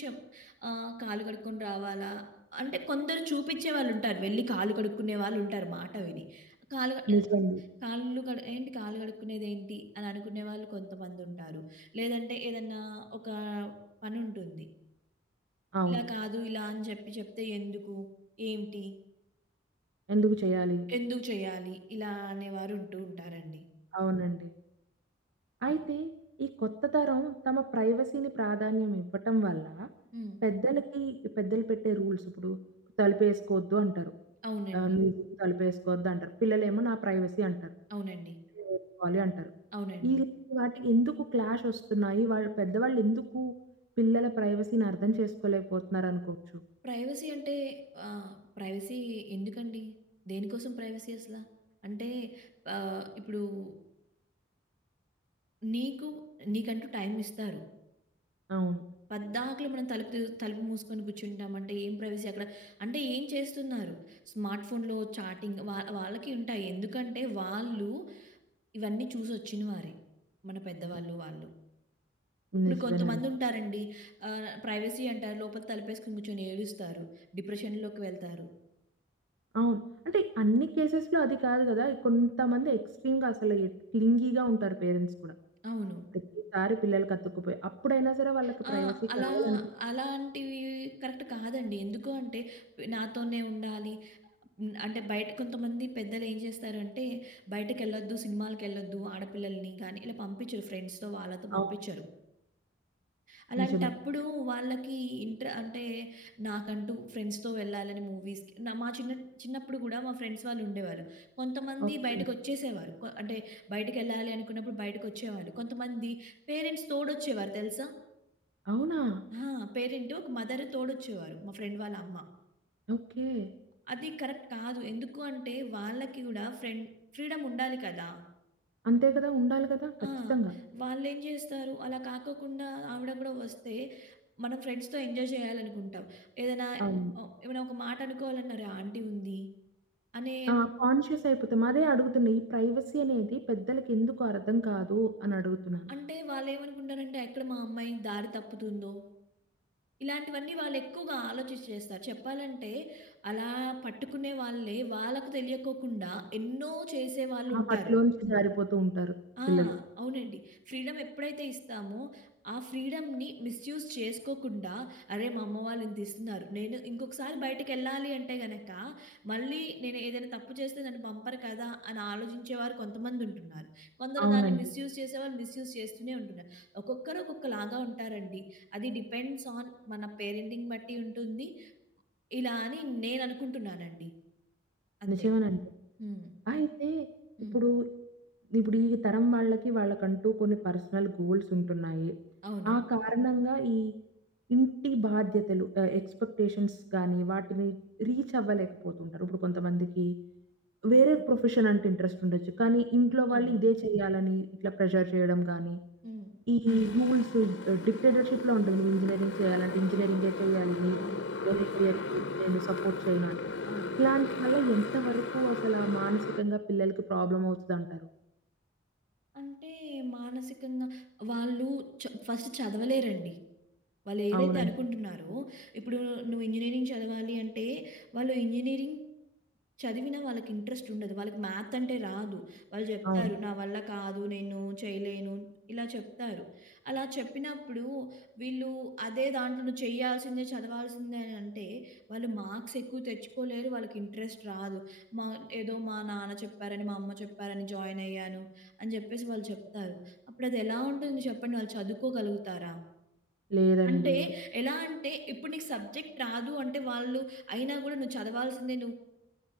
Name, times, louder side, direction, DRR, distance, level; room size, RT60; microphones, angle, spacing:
voice 1, 0.0-7.2 7.8-14.7 15.9-18.1 18.4-18.9 20.9-23.7 30.1-30.4 34.4-35.0 37.9-38.4 39.7-40.2 46.8-50.0 50.3-51.5 51.8-53.7 55.6-57.6 59.1-68.4 68.7-69.9 70.4-71.5 72.5-78.5 85.6-86.0 88.6-94.2 94.6-102.0 103.3-117.9 119.3-122.3 123.9-126.9 127.1-128.2 130.0-130.4 130.7-139.5 140.1-140.6 145.9-149.1 150.0-157.9 159.4-181.7 182.3-184.1 185.0-185.3 186.0-186.3 187.4-187.6 192.4-192.9 203.3-203.6 206.0-206.4 210.9-211.9 213.7-214.0 219.3-223.4 224.1-229.0 229.8-252.8 253.8-258.9, right 1 dB, 45° right, 6 dB, 2.0 m, -36 dB
voice 2, 7.1-7.6 15.7-16.0 20.1-20.9 23.9-24.5 25.6-26.1 26.4-29.9 30.4-32.6 33.0-34.1 34.7-35.1 35.4-37.7 38.6-39.5 40.0-43.5 44.0-46.6 58.5-58.8 72.5-73.2 79.5-85.3 86.5-89.6 101.5-101.7 103.6-103.9 111.8-112.2 118.7-119.2 122.9-123.5 128.8-130.6 136.8-137.1 140.5-145.9 157.5-159.1 159.5-159.7 174.2-174.6 185.1-185.6 186.5-187.1 187.5-187.9 188.5-192.1 192.6-193.9 194.5-200.2 200.8-205.8 206.5-211.0 211.4-213.4 214.0-218.0 224.3-224.7 233.0-233.3 253.5-254.3, right 2 dB, 90° right, 10 dB, 0.9 m, -28 dB
Motorcycle, 206.7-216.4, left 3 dB, 80° left, 0.8 m, -37 dB
21.5 x 13.5 x 8.9 m, 0.84 s
head